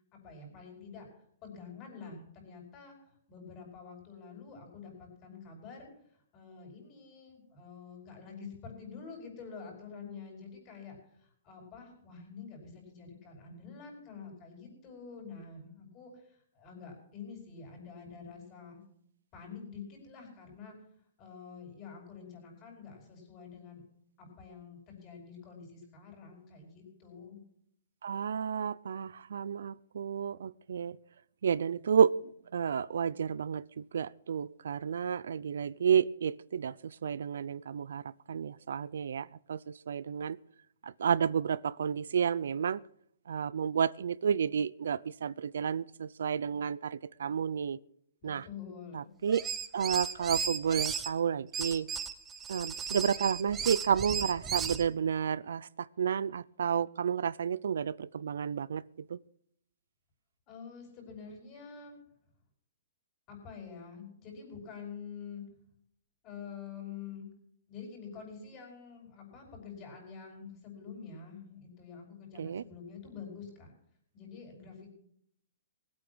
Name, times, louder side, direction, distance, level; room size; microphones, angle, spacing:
voice 1, 0.1-1.1 1.4-2.9 3.3-5.9 6.3-18.8 19.3-20.8 21.2-23.8 24.2-27.4 48.2-49.1 60.5-62.0 63.3-65.4 66.2-67.3 67.7-73.7 74.1-74.9, left 6 dB, 20° left, 5.6 m, -47 dB
voice 2, 28.0-31.0 31.4-32.2 32.5-38.0 38.3-40.4 40.8-42.8 43.3-47.8 48.2-48.4 48.9-49.4 49.7-51.9 52.5-59.2 72.4-72.6, right 7 dB, 75° right, 0.5 m, -31 dB
sound 1, 49.3-51.1 51.5-54.8, right 7 dB, 10° right, 0.8 m, -35 dB
20.0 x 8.7 x 6.2 m
hypercardioid pair, 175°, 0 cm